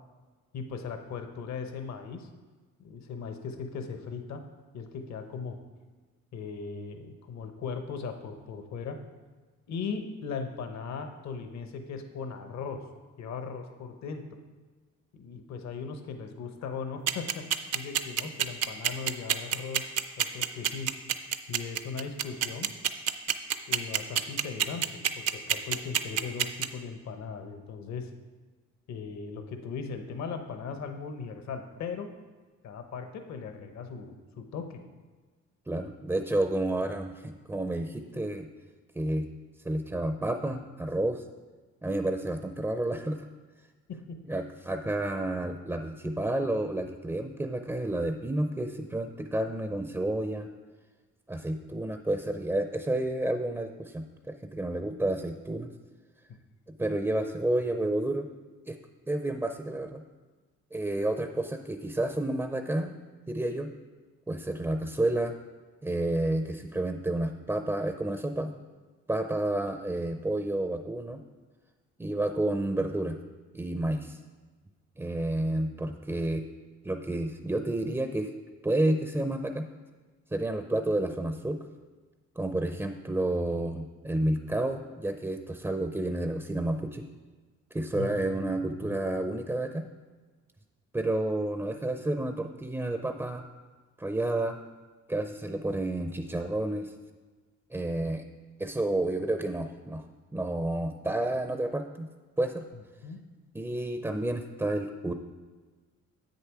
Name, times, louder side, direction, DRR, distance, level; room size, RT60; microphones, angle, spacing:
voice 1, 0.5-2.3 2.8-4.4 4.7-5.6 6.3-9.0 9.7-12.8 13.2-14.2 15.1-17.5 17.7-19.8 20.2-20.9 21.5-22.7 23.7-28.1 28.9-32.1 32.6-34.8 56.3-56.4 87.9-88.4 88.9-89.0 103.0-103.2, left 5 dB, 65° left, 6 dB, 0.9 m, -38 dB
sound 1, 17.1-26.7, right 10 dB, 55° right, 0.6 m, -26 dB
voice 2, 35.7-38.5 39.0-39.3 39.6-41.2 41.8-43.3 44.3-50.5 51.3-55.7 56.8-58.3 58.7-58.8 59.1-60.0 60.7-63.0 63.3-63.7 64.3-65.3 65.8-68.5 69.1-71.2 72.0-73.2 73.5-74.2 75.0-76.4 76.8-78.3 78.6-79.7 80.3-81.6 82.4-87.0 87.7-89.8 90.9-93.4 94.0-94.6 95.1-96.9 97.7-98.2 98.6-100.0 100.3-102.1 102.4-102.6 103.5-105.1, right 1 dB, 10° right, 6 dB, 0.4 m, -30 dB
7.8 x 6.7 x 4.7 m, 1.3 s
cardioid pair, 90°, 30 cm